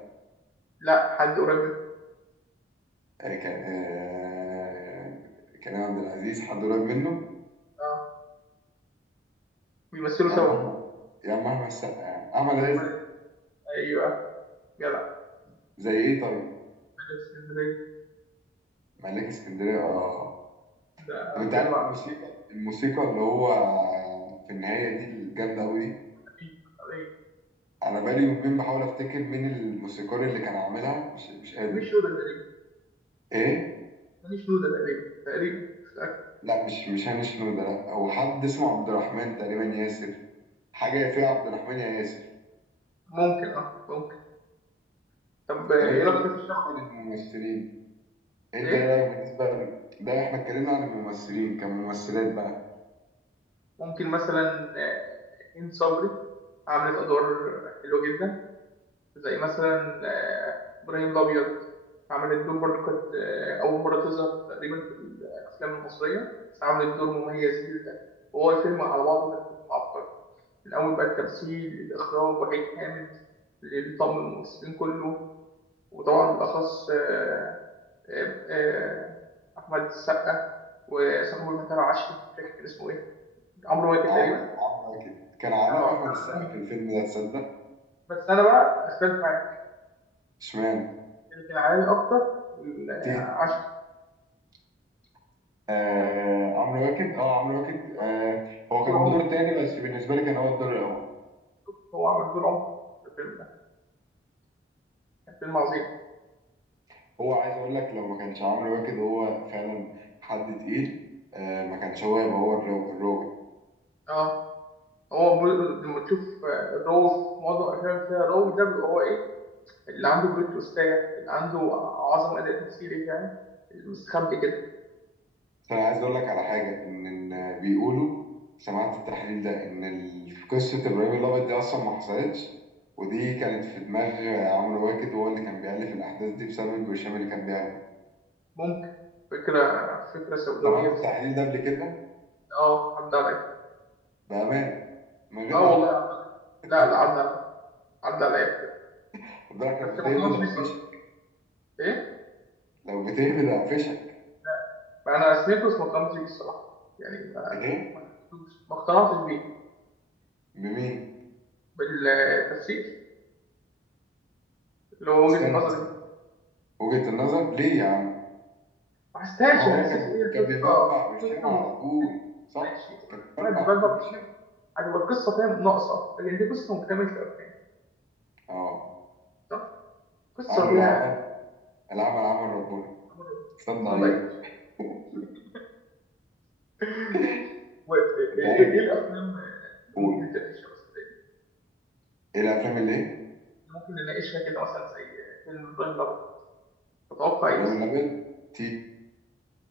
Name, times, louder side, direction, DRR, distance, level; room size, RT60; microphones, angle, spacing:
voice 1, 0.8-1.7 7.8-8.0 9.9-10.5 12.8-12.9 13.7-14.1 14.8-15.1 17.0-17.7 21.1-21.9 26.4-26.5 26.8-27.1 31.7-32.4 34.2-35.6 36.0-36.1 43.1-44.0 45.5-46.7 48.6-48.8 53.8-55.2 55.5-56.1 56.7-58.3 59.2-60.6 60.9-61.5 62.1-66.2 66.6-67.9 68.3-69.4 69.7-70.0 70.7-73.1 73.6-75.2 75.9-77.5 78.1-79.2 79.7-80.4 80.9-82.1 82.4-83.0 83.6-84.4 85.7-86.5 88.1-89.4 91.3-92.2 92.6-93.5 98.9-99.1 101.9-102.6 103.2-103.4 105.4-105.8 114.1-114.3 115.1-117.1 117.4-119.2 119.9-123.3 123.8-124.5 127.3-127.4 138.6-138.8 139.3-141.0 142.5-143.4 145.5-146.0 146.7-147.4 148.0-148.7 150.0-150.7 151.8-152.0 154.4-154.6 155.1-156.5 157.0-157.6 158.3-158.4 158.7-159.4 161.8-162.8 165.0-165.8 169.1-169.9 170.1-170.9 171.2-171.6 172.6-172.7 173.1-174.2 174.8-177.5 179.5-179.7 180.4-181.0 183.2-183.4 183.9-184.2 185.1-185.2 186.8-187.2 187.9-189.7 190.0-190.4 190.9-191.1 193.7-196.1 197.2-197.7, equal, 10° left, -2 dB, 0.5 m, -25 dB
voice 2, 3.2-5.2 5.6-7.2 10.3-10.7 11.2-12.9 15.8-16.4 19.0-20.3 21.4-22.0 22.5-25.9 27.8-31.8 33.3-33.6 36.4-40.1 40.7-42.1 45.8-46.2 46.6-47.7 48.5-49.7 50.0-52.5 84.1-84.3 84.6-85.0 85.4-87.4 90.4-90.8 93.0-93.2 95.7-101.0 106.9-110.9 111.3-113.3 125.7-128.1 128.6-132.5 133.0-137.8 140.6-141.9 144.3-144.8 145.3-145.7 149.2-150.7 152.8-153.9 157.6-157.8 160.5-161.0 165.4-165.7 166.8-168.1 169.5-171.0 171.3-172.2 172.5-172.7 173.4-173.7 178.5-178.8 180.5-181.1 181.9-182.9 183.7-184.1 184.8-184.9 187.1-187.4 188.4-188.7 190.0-190.2 192.3-193.0 197.5-198.1 198.5-198.7, equal, 20° right, 0 dB, 0.9 m, -27 dB
8.1 x 4.4 x 2.8 m, 1.1 s
head